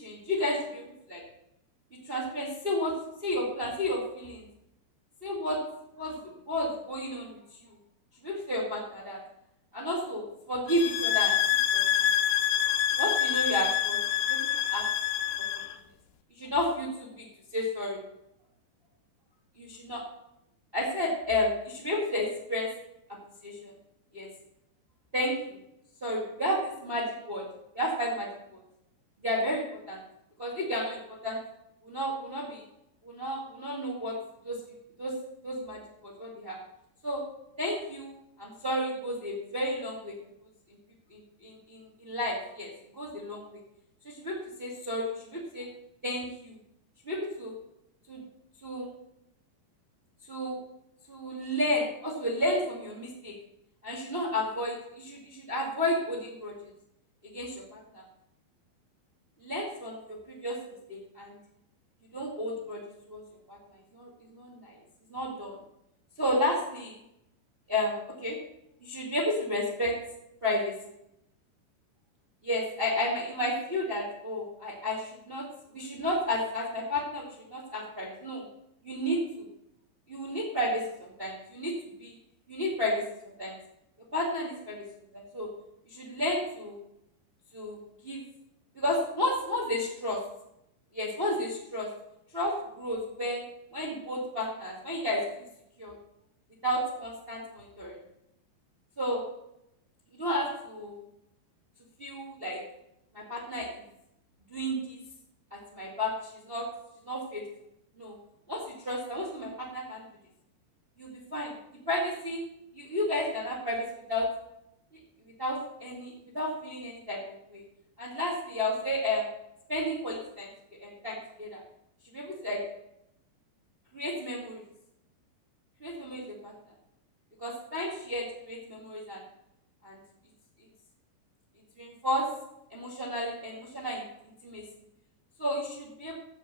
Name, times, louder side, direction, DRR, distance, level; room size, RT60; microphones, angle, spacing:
voice 1, 0.0-1.2 2.1-2.9 3.2-4.4 5.2-5.6 6.0-6.1 6.5-7.3 8.2-9.2 9.7-11.4 11.7-11.8 13.0-14.0 14.3-14.8 16.4-17.3 17.5-18.0 19.6-20.0 20.7-22.7 23.4-23.7 24.1-24.3 25.1-25.4 26.0-27.4 27.7-28.6 29.2-30.0 30.4-31.4 31.8-32.6 33.0-34.1 34.4-34.6 35.0-35.1 35.4-36.6 37.0-37.2 37.6-38.1 38.4-40.2 41.1-42.7 42.9-43.6 44.0-45.7 46.0-46.5 47.0-47.5 48.1-48.2 48.6-48.9 50.3-50.5 51.1-53.3 53.8-56.5 57.3-58.0 59.4-60.6 60.9-61.3 62.1-62.8 63.1-63.2 63.5-63.6 63.9-64.7 65.1-65.5 66.2-66.9 67.7-68.4 68.8-70.0 70.4-70.7 72.4-75.4 75.7-78.4 78.8-79.2 80.1-81.7 82.0-82.1 82.5-83.0 83.4-83.5 84.1-84.8 85.1-85.5 85.9-86.8 87.5-87.8 88.0-88.2 88.7-90.2 90.9-91.9 92.3-93.4 93.7-95.2 95.8-96.0 96.6-97.9 99.0-99.2 100.2-101.0 102.0-102.6 103.1-103.7 104.5-105.0 105.5-106.1 106.5-106.6 107.1-107.4 108.0-108.1 108.5-110.0 111.0-111.5 111.9-112.4 112.7-114.3 115.4-117.6 118.0-119.3 119.7-120.5 120.8-121.6 122.1-122.6 123.9-124.6 125.8-126.5 127.4-129.2 129.8-130.0 131.8-132.2 132.7-134.0 134.4-134.6 135.4-136.1, left 1 dB, 45° right, -1 dB, 0.7 m, -32 dB
sound 1, 10.7-15.7, left 11 dB, 85° left, 2.9 m, -26 dB
10.0 x 8.0 x 6.6 m, 0.80 s
omnidirectional pair, 5.0 m